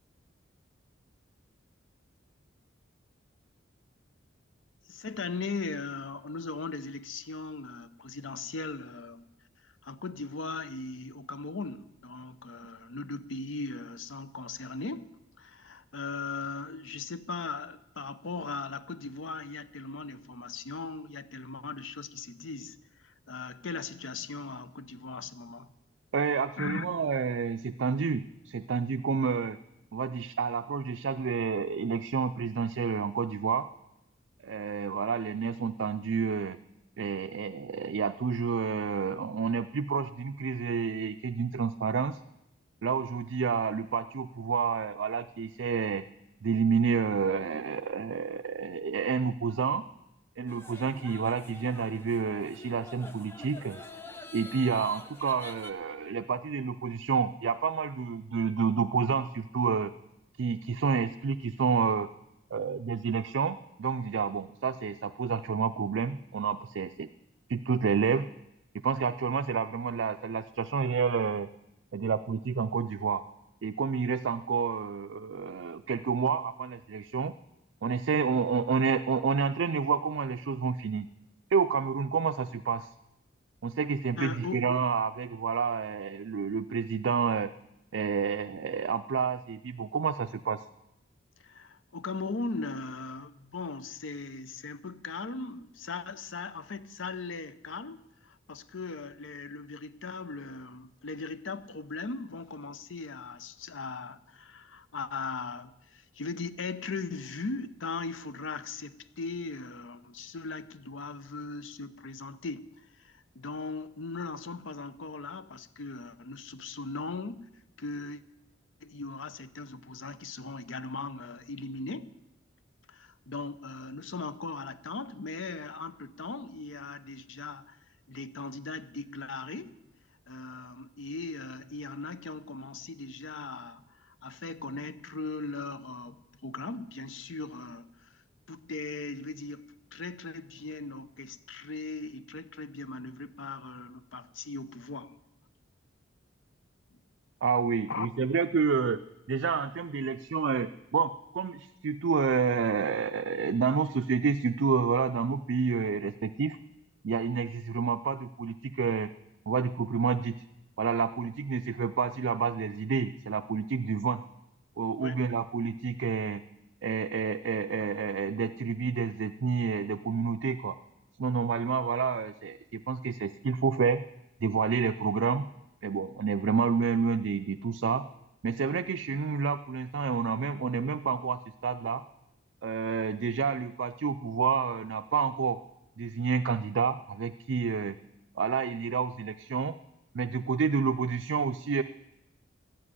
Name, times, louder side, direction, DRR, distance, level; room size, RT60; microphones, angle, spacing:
voice 1, 4.9-9.3 9.6-15.1 15.4-22.8 23.0-25.7 26.6-26.8 84.2-84.6 91.4-112.7 113.0-117.5 117.8-118.2 118.8-122.1 122.9-127.8 128.1-129.8 130.3-138.1 138.5-145.2 147.9-148.1 165.0-165.2, left 4 dB, 85° left, 14 dB, 0.7 m, -39 dB
voice 2, 26.1-29.6 29.9-33.7 34.4-36.6 37.0-42.2 42.8-46.0 46.4-49.8 50.4-53.8 54.3-59.9 60.4-62.1 62.5-67.1 67.5-68.3 68.8-71.5 71.9-73.2 73.6-77.3 77.8-81.1 81.5-82.9 83.6-87.5 87.9-90.6 147.4-149.0 149.3-156.6 157.0-159.1 159.5-160.4 160.8-164.2 164.8-166.4 166.8-170.7 171.2-174.0 174.4-175.4 175.8-178.1 178.4-182.0 182.6-185.6 186.0-188.0 188.4-189.7 190.1-191.8, right 6 dB, 75° right, 8 dB, 0.4 m, -29 dB
sound 1, 50.5-55.7, left 2 dB, 15° left, 0.8 m, -46 dB
13.5 x 7.6 x 9.7 m, 0.88 s
head